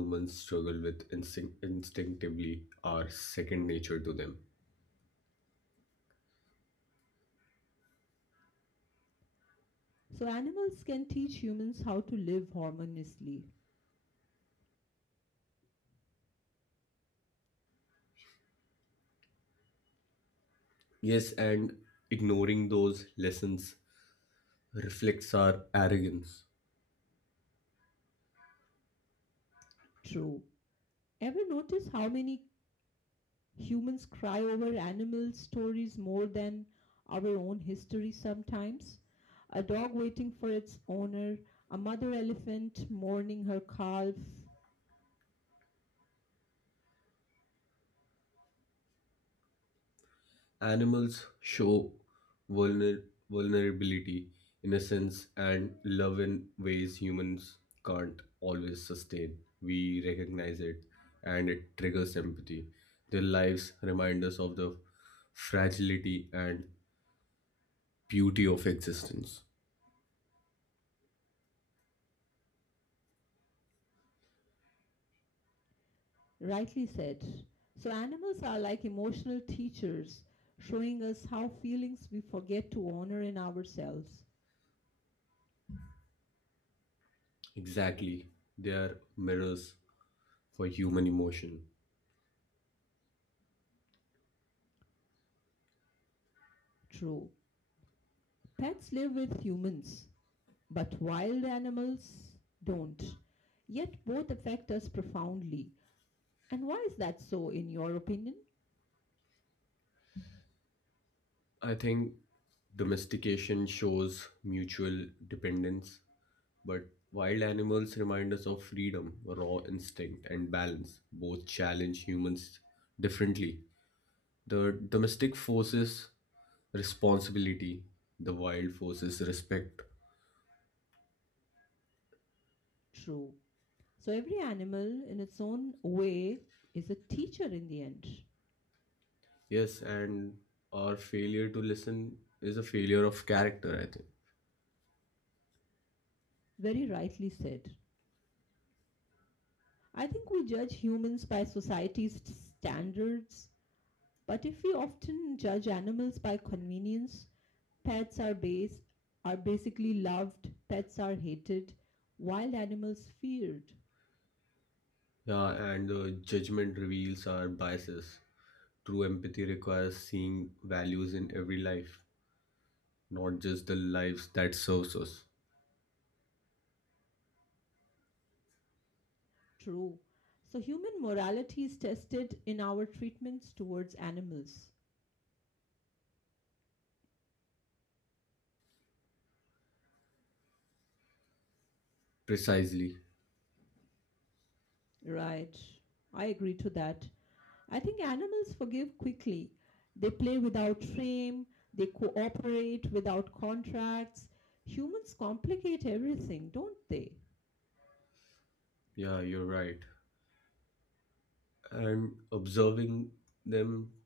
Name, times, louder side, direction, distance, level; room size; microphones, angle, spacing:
voice 1, 0.0-2.6 2.8-4.3 21.0-21.7 22.1-23.7 24.7-26.4 50.6-51.9 52.5-53.0 53.3-54.3 54.6-57.5 57.8-58.1 58.4-59.3 59.6-60.7 61.2-62.6 63.1-64.7 65.4-66.6 68.1-69.4 85.7-85.9 87.6-88.2 88.6-89.7 90.6-91.6 110.2-110.3 111.6-112.1 112.7-116.0 116.6-116.8 117.1-122.6 123.0-123.6 124.5-126.1 126.7-127.8 128.2-129.6 139.5-140.3 140.7-142.1 142.4-143.9 165.3-168.2 168.9-172.0 173.1-175.2 192.3-193.0 209.0-209.8 211.7-213.1 213.4-213.9, left 2 dB, 75° left, 1.0 m, -34 dB
voice 2, 10.1-13.4 30.0-30.4 31.2-32.4 33.6-36.6 37.1-39.0 39.3-41.4 41.7-44.5 76.4-77.4 77.8-80.2 80.6-84.2 96.9-97.3 98.6-100.0 100.7-102.3 102.6-103.2 103.7-105.7 106.5-108.4 132.9-133.3 134.0-136.4 136.7-138.2 146.6-147.7 149.9-153.5 154.3-157.2 157.8-158.8 159.2-161.7 162.2-163.8 179.6-180.0 180.5-184.7 195.0-195.8 196.1-197.1 197.7-199.5 200.0-201.5 201.7-204.3 204.7-207.1, left 2 dB, 40° left, 0.5 m, -37 dB
7.8 x 4.2 x 6.7 m
head